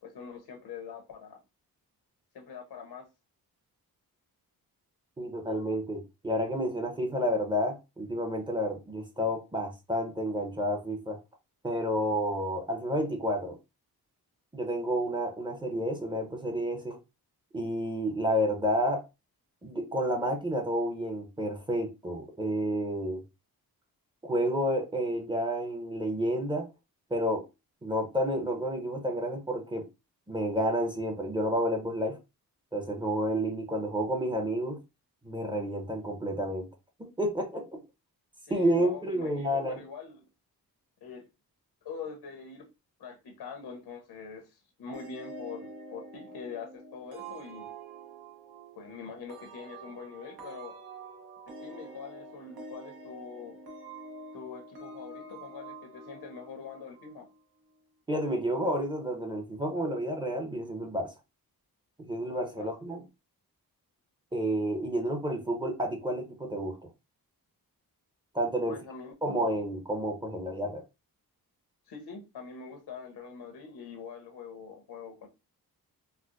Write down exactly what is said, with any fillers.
pues uno siempre da para, siempre da para más. Sí, totalmente. Y ahora que mencionas FIFA, la verdad, últimamente la verdad, yo he estado bastante enganchado a FIFA, pero al FIFA veinticuatro. Yo tengo una, una serie S, una Xbox Serie S, y la verdad, de- con la máquina todo bien, perfecto. Eh, juego eh, ya en leyenda, pero no, tan, no con equipos tan grandes porque me ganan siempre. Yo no pago el Xbox Live, entonces no juego en línea y cuando juego con mis amigos me revientan completamente. Sí, no, me Siempre me imagino, pero ganan. igual, eh, todo es de ir practicando, entonces muy bien por, por ti que haces todo eso y pues me imagino que tienes un buen nivel, pero decime cuál es, un- cuál es tu, tu equipo favorito, con cuál es que te sientes mejor jugando el FIFA. Fíjate, mi equipo favorito tanto en el FIFA como en la vida real viene siendo el Barça. Viene siendo el El Barça. Barcelona. Eh, y yéndonos por el fútbol, ¿a ti cuál equipo te gusta? Tanto en el Pues a mí, como en, como pues en la vida real. sí, sí, a mí me gusta el Real Madrid y igual juego, juego con.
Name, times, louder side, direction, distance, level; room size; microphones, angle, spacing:
voice 1, 0.0-1.4 2.3-3.1 38.5-40.3 41.0-41.2 41.8-42.7 43.0-47.7 48.7-50.7 51.5-53.6 54.3-57.3 62.5-62.7 68.7-69.3 71.9-75.3, left 5 dB, 85° left, 1.0 m, -44 dB
voice 2, 5.2-11.2 11.6-13.6 14.5-17.0 17.5-19.0 19.6-23.2 24.2-26.7 27.1-27.4 27.8-29.9 30.3-32.2 32.7-34.8 35.2-36.7 37.0-37.8 38.5-39.8 58.1-61.1 62.0-63.0 64.3-66.8 68.3-68.8 69.2-70.8, equal, 15° right, 0.7 m, -30 dB
sound 1, 44.9-57.3, right 3 dB, 70° right, 1.1 m, -46 dB
4.3 x 2.1 x 2.5 m
wide cardioid pair, 110°, 37 cm